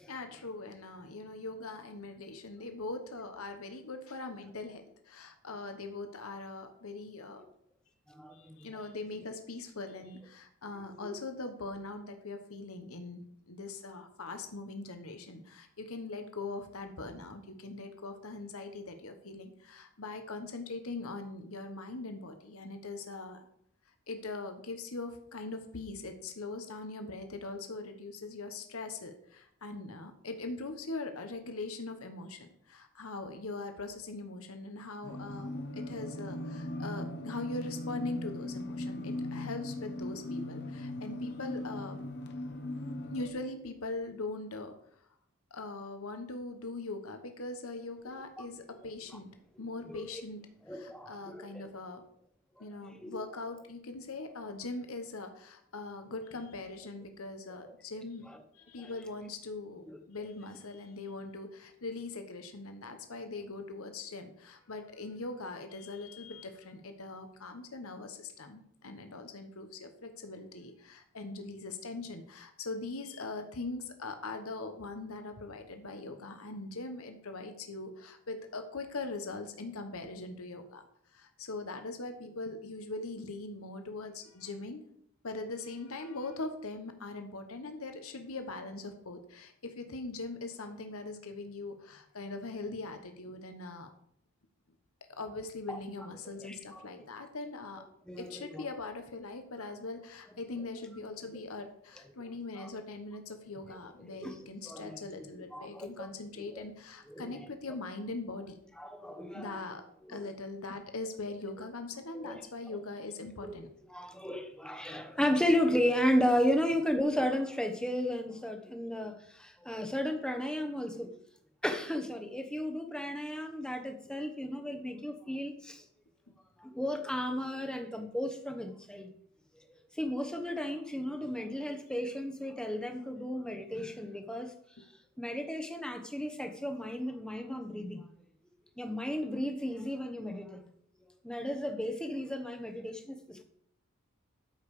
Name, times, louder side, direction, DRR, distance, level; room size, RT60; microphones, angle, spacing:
voice 1, 0.1-7.4 8.3-23.5 24.1-42.1 43.1-44.7 45.5-49.3 49.6-50.4 50.7-52.0 52.6-58.3 58.5-80.8 81.1-84.8 85.2-93.9 95.1-97.8 98.2-108.6 109.3-109.8 110.1-113.7 134.8-134.9, left 3 dB, 80° left, 7 dB, 1.2 m, -41 dB
voice 2, 8.1-8.6 11.0-11.1 48.4-48.5 49.9-50.2 50.7-51.7 52.9-53.2 58.3-58.4 58.8-58.9 59.9-60.0 95.7-95.8 96.4-97.1 98.1-98.7 102.6-102.7 104.2-104.4 104.6-105.2 105.5-105.9 106.5-106.6 107.2-107.4 108.8-109.6 110.1-110.2 112.1-112.7 113.4-113.6 113.9-121.1 121.6-125.8 126.6-129.1 129.9-134.5 135.2-138.0 138.8-140.6 141.2-143.4, equal, 5° left, 5 dB, 1.0 m, -34 dB
sound 1, 35.0-43.3, left 1 dB, 50° left, 1.1 m, -39 dB
12.5 x 5.5 x 4.9 m, 0.67 s
head